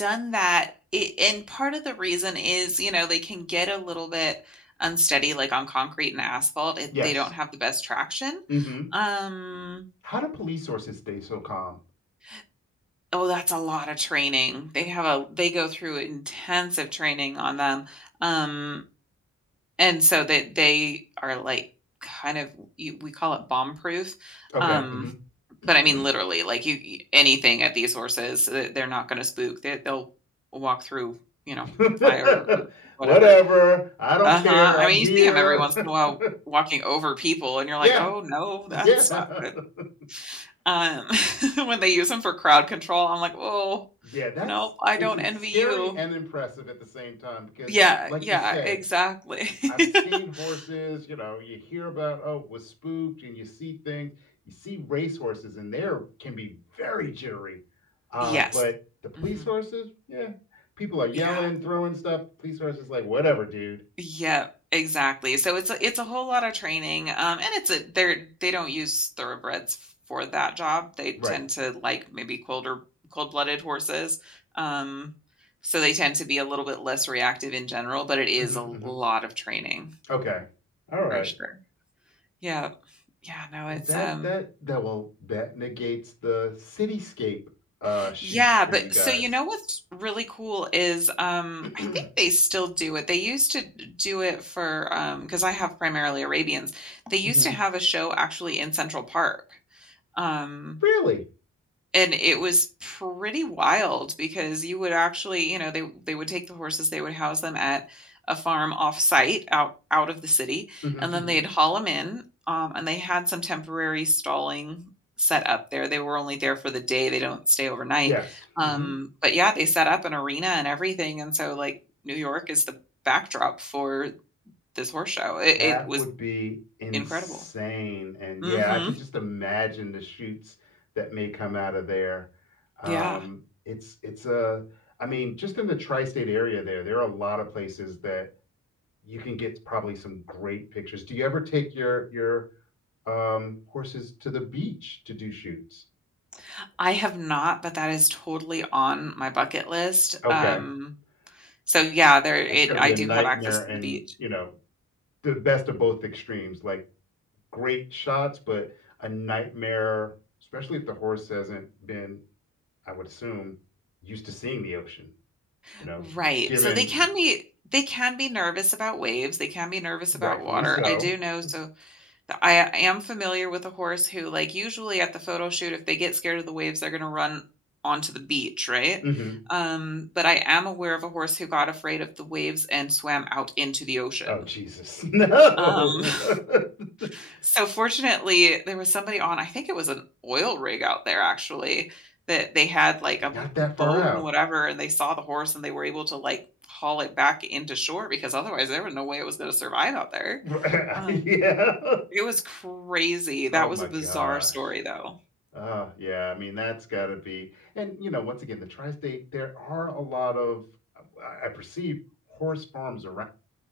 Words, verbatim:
done that, it and part of the reason is, you know, they can get a little bit unsteady, like, on concrete and asphalt if they don't Yes. have the best traction. Mhm. Um How do police sources stay so calm? Oh, that's a lotta training. They have a they go through intensive training on them, um, and so they they are, like, kind of y we call it bomb-proof, Okay, um, mhm. but I mean, literally, like, you y anything at these sources, uh, they're not gonna spook. They they'll walk through, you know, fire or whatever. "Whatever, I don't Uh-huh, care, I I'm mean, you see 'em every here." once in a while walking over people, and you're like, Yeah. "Oh, no, that's not Yeah. good." Um, when they use 'em for crowd control, I'm like, "Oh, Yeah, nope, that's I don't it's envy scary you." and impressive at the same time because, Yeah, like you yeah, said, exactly. I've seen horses, you know, you hear about, "Oh, was spooked," and you see things. You see race horses, and they're can be very jittery, uh, Yes. but the police Mhm. horses? Yeah. People are Yeah. yelling, throwing stuff, police horse is like, "Whatever, dude." Yep, exactly. So it's a it's a whole lotta training, um, and it's a they're they don't use thoroughbreds for that job. They Right. tend to like maybe colder cold-blooded horses, um, so they tend to be a little bit less reactive in general, but it is a Mhm, mhm. lot of training. Okay. For Alright. sure. Yep. Yeah, no, Well, it's, that um that that will that negates the cityscape, uh, shoot Yeah, for you but so you guys. know what's really cool is, um, I think they still do it. They used to d do it for, um 'cause I have primarily Arabians. They used to Mhm. have a show actually in Central Park, um Really? and it was pretty wild because you would actually you know, they they would take the horses, they would house them at a farm off-site out out of the city, Mhm, and then they'd mhm. haul 'em in, um, and they had some temporary stalling set up there. They were only there for the day, they don't stay overnight, Yes. Mhm. um, but, yeah, they set up an arena and everything, and so, like, New York is the backdrop for this horse show. It it That was would be incredible. insane, and, yeah, I could Mhm. just imagine the shoots that may come out of there. Yeah. Um, it's it's, uh I mean, just in the tri-state area there, there are a lotta places that you can get probably some great pictures. Do you ever take your your, um, horses to the beach to do shoots? I have not, but that is totally on my bucket list, Okay. um, so, yeah, there That's it gonna I be a do have access nightmare to the and, beach. you know, the best of both extremes, like, great shots, but a nightmare, especially if the horse hasn't been, I would assume, used to seeing the ocean, you know, Right, so they given can be they can be nervous about waves, they can be nervous about Rightfully water. I so. do know so I am familiar with a horse who, like, usually at the photo shoot, if they get scared of the waves, they're gonna run onto the beach, right? Mhm. Um, but I am aware of a horse who got afraid of the waves and swam out into the Oh, ocean. Jesus. Um, No. so fortunately, there was somebody on I think it was an oil rig out there actually, that they had, like, They a got that far boat and out. whatever, and they saw the horse, and they were able to, like, haul it back into shore because otherwise there was no way it was gonna survive out there. Ri Um, yeah. it was crazy. That Oh was a my bizarre gosh. story, though. Uh, yeah, I mean, that's gotta be and, you know, once again, the tri-state, there are a lot of, uh, I I perceive horse farms arou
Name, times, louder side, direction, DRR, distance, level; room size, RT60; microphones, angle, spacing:
voice 1, 0.0-8.4 8.9-9.9 12.2-12.4 13.1-18.8 19.8-21.6 22.0-22.5 22.8-25.1 25.7-30.0 30.5-31.1 31.5-31.7 32.0-32.4 33.0-33.3 34.2-36.1 36.5-38.9 39.1-39.5 40.1-44.2 44.4-46.0 47.7-50.1 50.3-50.7 58.2-58.6 59.2-59.5 61.1-61.5 64.0-64.5 64.7-69.8 70.1-72.8 73.1-75.1 75.6-79.9 81.1-81.3 82.4-82.7 83.2-84.3 87.9-91.9 92.2-99.4 100.2-100.8 101.9-114.9 115.2-118.1 118.6-121.7 122.1-122.7 123.1-124.1 124.8-126.0 126.9-127.4 128.4-129.0 132.8-133.2 146.4-150.9 151.4-153.6 153.8-154.0 165.7-167.4 167.7-172.0 172.4-177.4 177.8-179.0 179.5-184.3 185.6-186.3 187.1-192.0 192.3-193.4 193.8-196.4 196.7-200.4 201.0-201.2 202.1-205.1, left 1 dB, 5° right, 4 dB, 1.9 m, -26 dB
voice 2, 6.9-7.3 8.5-8.9 10.0-11.8 24.5-25.1 25.9-26.0 31.6-35.6 36.2-36.3 37.8-38.1 38.7-39.6 44.1-44.5 45.1-45.2 45.5-47.7 48.1-48.2 48.5-48.7 49.7-49.8 50.1-54.1 54.6-57.6 58.1-58.7 59.2-60.3 60.8-63.8 71.2-71.4 78.4-78.9 80.1-80.4 80.9-81.3 83.7-87.4 87.8-88.4 88.7-89.2 91.8-92.1 97.3-97.5 100.8-101.2 110.8-111.4 118.1-118.2 118.6-118.9 125.6-130.5 131.0-132.2 132.8-133.4 133.7-134.6 135.0-138.3 139.1-142.4 143.1-145.8 150.2-150.6 152.7-154.5 155.2-156.8 157.5-158.7 159.0-160.1 160.5-162.2 162.9-163.5 164.0-165.1 165.8-166.1 166.5-166.9 170.1-171.1 179.0-179.3 184.2-187.5 193.3-194.2 200.4-202.0 203.5-204.7 205.5-210.6 211.2-212.0 212.4-213.2, left 2 dB, 70° left, 0 dB, 3.8 m, -26 dB
10.0 x 3.8 x 4.7 m, 0.29 s
supercardioid pair, 50°, 32 cm